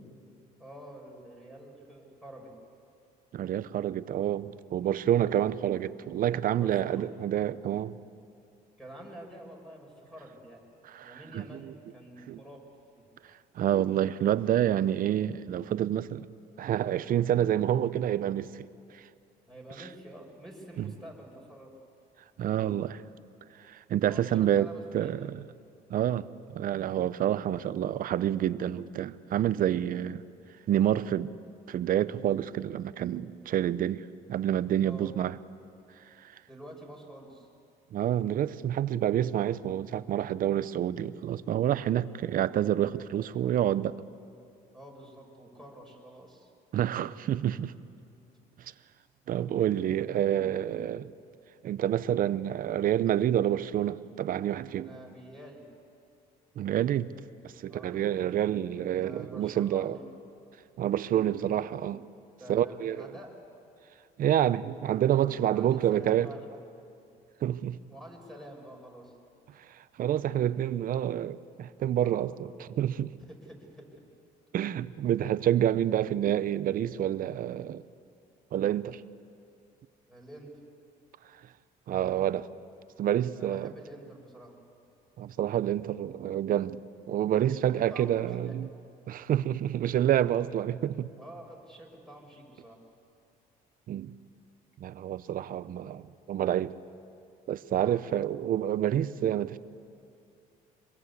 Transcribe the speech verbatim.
اه الريال خ- خرجت. الريال خرجت اه، وبرشلونة كمان خرجت، والله كانت عاملة أداء وبرشلونة أداء اه. كان عاملة أداء والله، بس خرجت يعني. لامين يامال كان خرافي. اه والله الواد ده يعني ايه لو فضل مثلا عشرين سنة زي ما هو كده هيبقى ميسي. هيبقى ميسي، اه ميسي المستقبل ده خلاص. اه والله. انت اساسا تمنتاشر سنة بت بس باين. اه لا لا هو بصراحة ما شاء الله وحريف جدا وبتاع، عامل زي نيمار في في بداياته خالص كده لما كان شايل الدنيا قبل ما الدنيا تبوظ اه معاه. دلوقتي باظ خالص. اه دلوقتي محدش بقى بيسمع اسمه من ساعة ما راح الدوري السعودي وخلاص بقى، هو راح هناك يعتذر وياخد فلوسه ويقعد بقى. اه بالظبط، وكرش خلاص. طب قول لي آه، انت مثلا ريال مدريد ولا برشلونة؟ طبعا أنهي واحد فيهم؟ انا ريالي. ريالي. بس لا، اه الريال الريال، انت آه، الموسم ده. برشلوني. انا برشلوني بصراحة اه. بس هو ده الريال- اداء. يعني عندنا ماتش بعد معاهدة بكرة سلام بيتهيألي. يعني بقى. معاهدة سلام بقى خلاص. خلاص احنا الاتنين اه، احنا بره اصلا. انت هتشجع مين بقى في النهائي، باريس ولا ولا انتر؟ الانتر. اه ولا بس باريس انا بحب آه، الانتر بصراحة. بصراحة الانتر آه، جامدة، وباريس فجأة بيلعبوا كده. بشياكة. مش اللعب اصلا. اه التيشيرت بتاعهم شيك بصراحة. مم. لا هو بصراحة هم هم لعيبة، بس عارف وباريس يعني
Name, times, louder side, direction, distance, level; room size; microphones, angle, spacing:
voice 1, 0.6-2.5 6.6-7.1 8.8-10.6 11.0-12.6 13.0-13.1 19.5-21.7 24.0-25.2 34.8-35.1 36.5-37.5 44.7-46.5 54.8-55.6 57.7-58.1 58.7-60.1 62.4-63.3 65.5-66.4 67.9-69.1 72.0-72.2 73.3-74.0 80.1-80.5 83.4-84.5 87.5-88.5 91.2-92.8 97.7-98.0, right 1 dB, ahead, 5.6 m, -48 dB
voice 2, 3.3-8.0 10.9-11.7 12.3-12.4 13.6-16.3 16.6-18.7 18.9-19.0 19.8-19.9 20.8-20.9 22.4-23.0 23.7-25.4 25.9-26.3 26.5-30.2 30.7-31.3 31.7-35.4 36.2-36.3 37.9-44.0 46.7-47.7 49.3-51.1 51.6-54.9 56.6-57.1 57.4-60.0 60.8-62.0 62.5-63.1 64.2-66.3 67.4-67.8 70.0-73.1 74.5-77.8 78.5-79.0 81.9-82.5 83.0-83.7 85.2-88.7 89.1-91.1 93.9-94.1 94.8-96.8 97.5-99.6, right 11 dB, 55° right, 0.8 m, -28 dB
25.0 x 21.0 x 8.4 m
cardioid pair, 110°, 17 cm